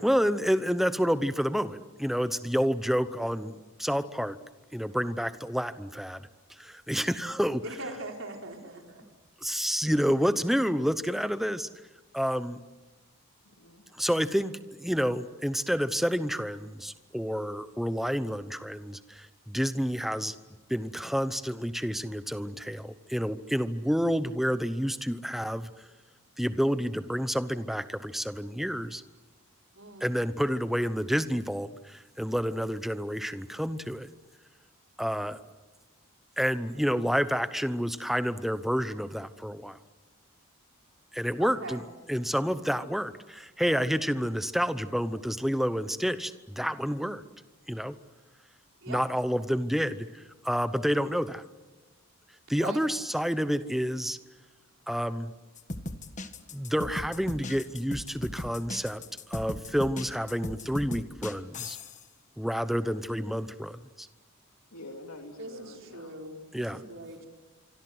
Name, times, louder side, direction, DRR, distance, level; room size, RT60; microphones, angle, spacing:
voice 1, 0.0-4.4 4.7-6.3 6.6-7.6 9.4-11.7 12.1-12.6 14.0-20.4 20.7-25.7 26.4-29.0 30.0-34.1 35.0-35.4 36.4-39.8 41.1-41.8 42.1-47.2 47.7-47.9 48.9-51.4 52.5-54.2 54.9-55.3 56.5-59.0 59.3-61.8 62.4-64.1 66.5-66.8, equal, ahead, 12 dB, 0.9 m, -29 dB
voice 2, 7.6-9.0 29.8-30.1 41.4-41.8 48.8-49.0 52.6-52.8 59.6-59.8 65.4-67.3, right 2 dB, 60° right, 2 dB, 4.6 m, -41 dB
voice 3, 13.5-13.8 64.7-66.1, left 2 dB, 90° left, 3 dB, 2.8 m, -47 dB
sound 1, 55.6-62.0, left 2 dB, 35° left, 1.5 m, -38 dB
26.0 x 25.0 x 8.0 m, 1.2 s
head